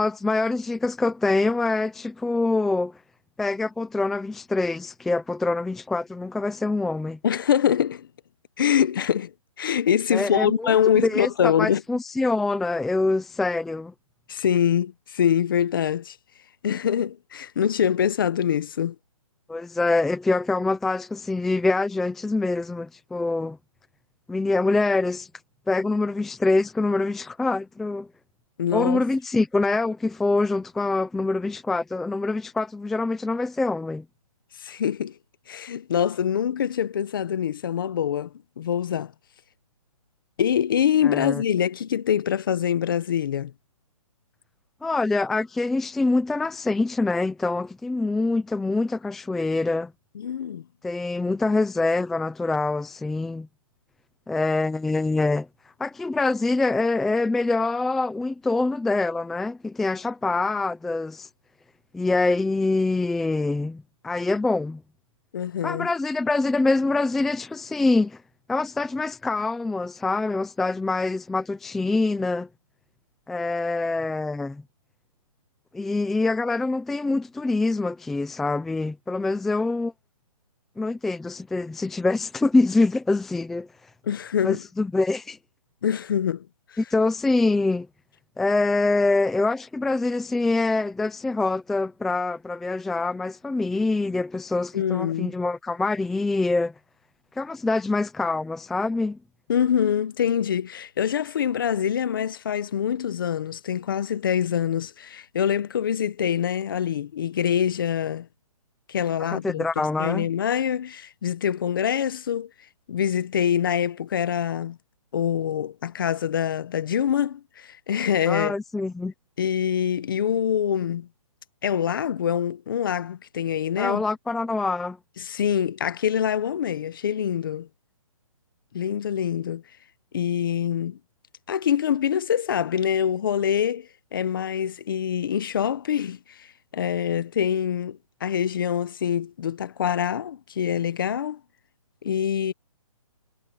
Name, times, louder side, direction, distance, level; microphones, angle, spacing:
voice 1, 0.0-3.0 3.4-7.2 10.1-10.7 11.0-13.9 19.5-23.6 24.3-25.3 25.7-28.1 28.7-34.0 41.0-41.4 44.8-49.9 50.8-53.5 54.3-55.5 55.8-61.3 61.9-64.8 65.6-68.2 68.5-72.5 73.3-74.6 75.7-79.9 80.8-83.7 84.4-85.4 86.8-87.9 88.4-96.7 97.4-99.2 109.3-110.3 118.3-119.1 123.8-125.0, left 3 dB, ahead, 0.5 m, -25 dB
voice 2, 7.2-8.1 8.6-9.3 9.6-11.8 14.3-16.2 16.6-18.9 28.6-29.0 34.6-35.1 35.5-38.3 38.6-39.1 40.4-43.5 50.1-50.6 65.3-65.9 84.0-84.6 85.8-86.5 94.7-95.3 99.5-108.3 108.9-112.5 112.9-114.8 115.1-118.5 119.4-121.1 121.6-124.0 125.2-127.7 128.7-129.6 130.1-131.0 131.5-136.2 136.7-141.4 142.0-142.5, left 9 dB, 35° left, 1.2 m, -24 dB
hypercardioid pair, 170°, 19 cm